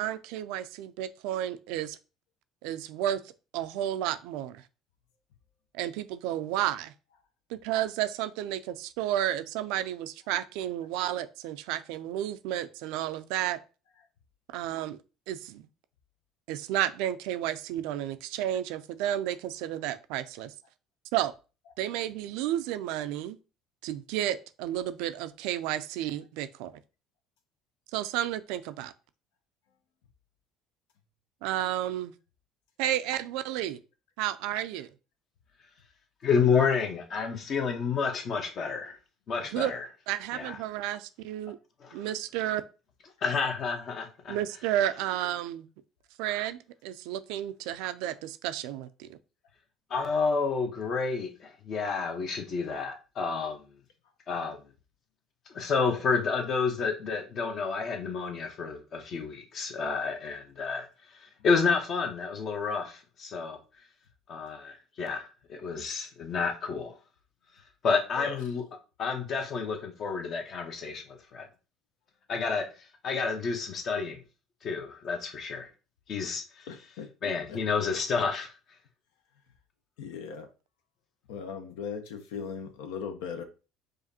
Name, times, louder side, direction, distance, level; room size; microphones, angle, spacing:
voice 1, 0.0-2.0 2.6-3.2 3.5-4.6 5.7-6.9 7.5-13.6 14.5-15.0 15.3-15.7 16.5-20.5 21.1-21.3 21.8-23.4 23.8-26.7 27.9-28.9 31.4-32.1 32.8-33.8 34.2-34.9 39.5-39.7 40.1-41.6 41.9-42.6 44.3-45.7 46.2-49.2, right 12 dB, 80° right, 0.3 m, -32 dB
voice 2, 36.2-39.0 39.3-39.9 40.3-40.6 41.8-42.0 43.2-44.4 49.9-53.7 54.3-54.6 55.5-60.9 61.1-63.6 64.3-67.0 67.8-68.6 69.0-71.5 72.3-74.2 74.6-75.7 76.1-76.7 77.2-78.5, left 5 dB, 50° left, 0.9 m, -30 dB
voice 3, 76.7-77.6 80.0-80.5 81.3-83.4, left 6 dB, 85° left, 0.6 m, -39 dB
4.9 x 2.5 x 2.7 m
supercardioid pair, 85°, 0 cm